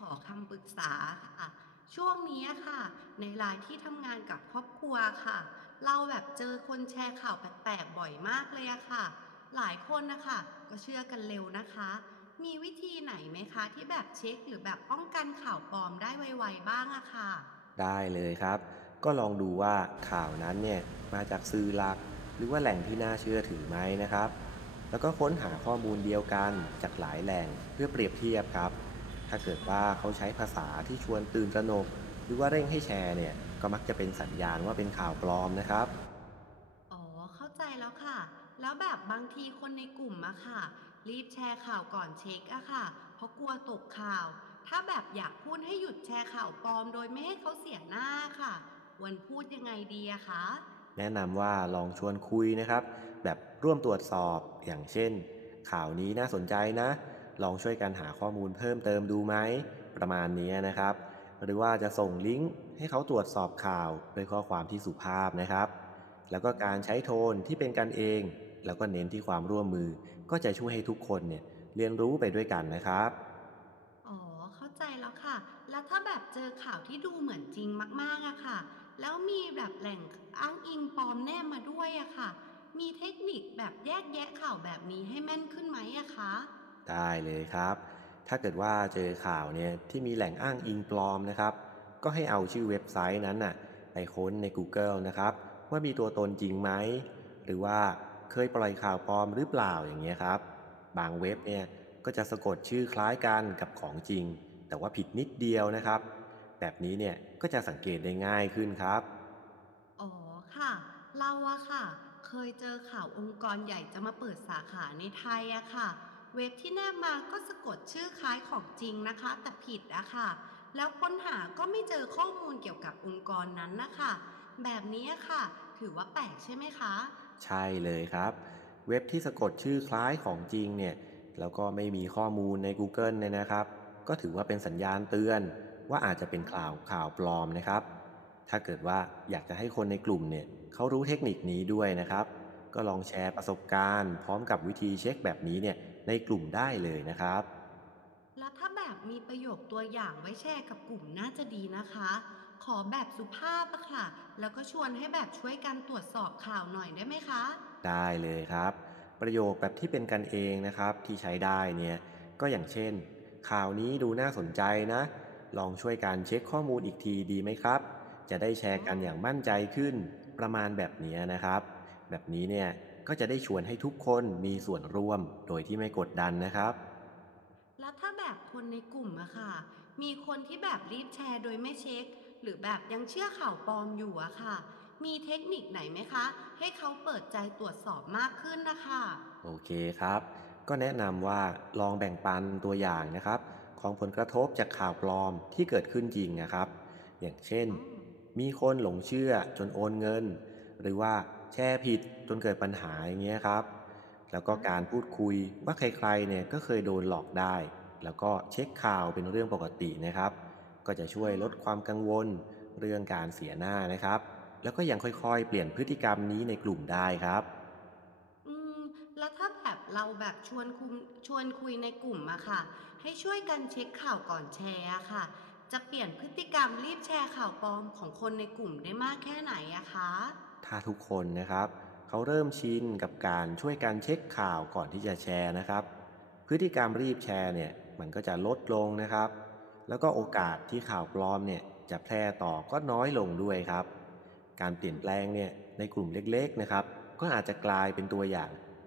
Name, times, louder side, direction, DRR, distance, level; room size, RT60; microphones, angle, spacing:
voice 1, 0.0-1.5 1.9-9.1 9.5-12.0 12.4-17.5 25.4-25.5 29.6-30.0 36.9-38.3 38.6-40.7 41.0-44.3 44.6-48.6 49.0-50.6 60.6-60.8 66.5-66.9 74.0-78.7 79.0-82.4 82.7-86.5 101.3-101.6 110.0-110.8 111.1-112.0 112.2-116.0 116.3-124.2 124.6-125.5 125.8-127.2 136.4-136.7 143.1-143.5 148.4-152.2 152.6-157.6 168.7-169.2 177.8-179.6 180.0-182.1 182.4-184.6 185.0-189.2 197.7-198.0 204.5-205.0 211.2-211.6 218.4-230.4 240.2-240.3 244.8-245.1, left 5 dB, 90° left, 11 dB, 1.0 m, -38 dB
voice 2, 17.8-20.8 21.1-24.3 24.9-28.7 29.0-31.9 32.3-33.3 33.6-35.9 51.0-55.2 55.6-57.0 57.4-59.6 60.0-61.0 61.4-65.7 66.3-68.3 68.6-71.4 71.8-73.1 86.9-91.6 92.0-93.6 93.9-95.4 95.7-97.0 97.4-98.0 98.3-100.4 100.9-101.7 102.0-104.4 104.7-106.0 106.6-109.0 127.4-130.9 131.3-133.7 134.1-135.5 135.9-137.8 138.5-140.4 140.7-142.3 142.7-145.8 146.1-147.5 157.8-163.1 163.4-165.1 165.5-167.8 168.3-170.1 170.4-172.8 173.1-176.8 189.4-190.2 190.7-197.8 198.3-200.4 200.8-201.3 201.5-202.0 202.3-203.7 204.3-207.7 208.0-210.3 210.9-212.4 212.8-214.2 214.6-217.5 230.6-231.7 232.1-235.8 236.5-237.7 238.0-239.3 239.9-241.6 241.9-243.9 244.6-246.9 247.2-248.6, right 2 dB, 15° right, 13 dB, 0.5 m, -33 dB
sound 1, 20.0-36.1, right 3 dB, 85° right, 0.9 m, -43 dB
23.5 x 22.0 x 8.2 m, 2.9 s
head